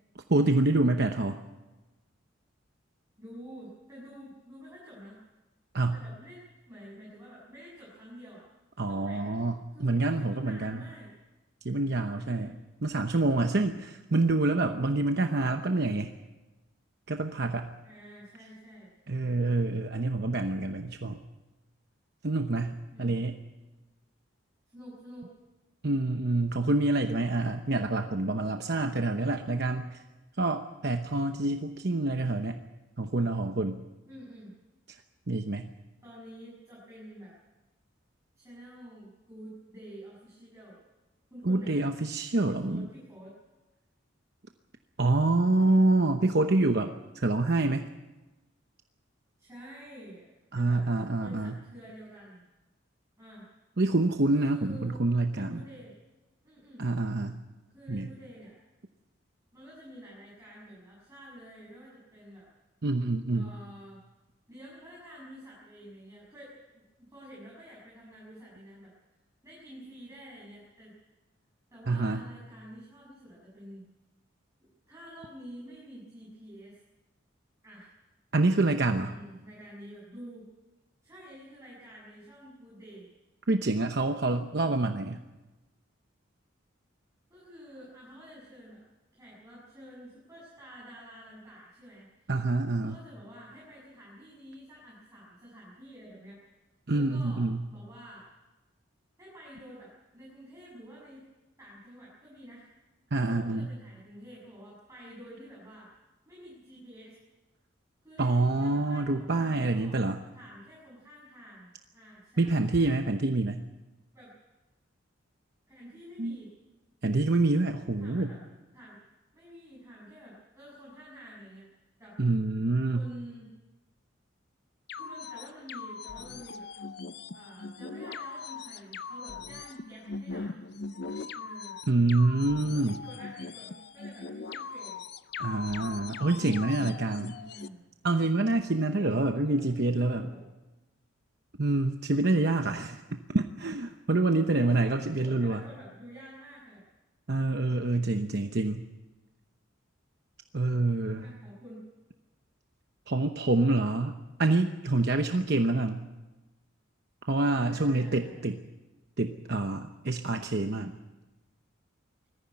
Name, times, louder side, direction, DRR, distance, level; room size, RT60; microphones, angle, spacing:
voice 1, 0.3-1.4 5.7-6.0 8.8-10.8 11.6-12.5 12.8-16.2 17.1-17.7 19.1-21.2 22.2-23.4 25.8-30.0 30.4-32.6 33.0-33.8 35.3-35.7 41.4-42.9 45.0-47.9 50.5-51.6 53.8-55.6 56.8-57.4 57.9-58.1 62.8-63.5 71.9-72.2 78.3-79.1 83.5-85.2 92.3-93.0 96.9-97.6 103.1-103.7 108.2-110.2 112.4-113.7 116.2-116.4 117.0-118.3 122.2-123.1 131.9-133.0 135.4-137.3 138.0-140.3 141.6-145.6 147.3-148.9 150.5-151.3 153.1-156.1 157.3-158.6 159.2-160.9, right 2 dB, 55° right, 6 dB, 0.9 m, -27 dB
voice 2, 3.2-5.2 5.9-8.5 8.9-9.4 9.7-11.1 12.1-12.6 17.8-18.9 22.9-23.2 24.7-25.3 34.1-34.5 35.6-35.7 36.0-37.3 38.4-40.8 41.3-41.8 42.4-43.3 49.4-52.4 53.2-53.5 54.5-55.0 55.3-55.9 56.4-56.9 57.7-58.6 59.5-62.5 63.3-64.0 64.5-68.9 69.4-71.0 71.7-73.9 74.9-76.8 77.6-77.9 79.0-80.5 81.0-83.1 87.3-88.8 89.1-92.3 92.8-96.4 96.9-98.3 99.2-101.2 101.6-102.7 103.1-105.9 106.3-107.2 108.0-110.0 110.3-113.0 114.1-114.4 115.7-116.5 118.0-118.4 118.7-119.0 119.3-121.7 122.0-122.2 122.9-123.5 125.0-126.9 127.3-130.6 131.3-131.8 132.7-135.0 137.3-137.9 139.0-139.7 139.9-140.4 144.5-146.8 151.2-151.9 157.6-158.4 160.6-160.9, equal, 15° right, -6 dB, 7.1 m, -49 dB
sound 1, 124.9-137.7, left 4 dB, 55° left, 0.7 m, -40 dB
21.0 x 14.5 x 9.8 m, 1.1 s
head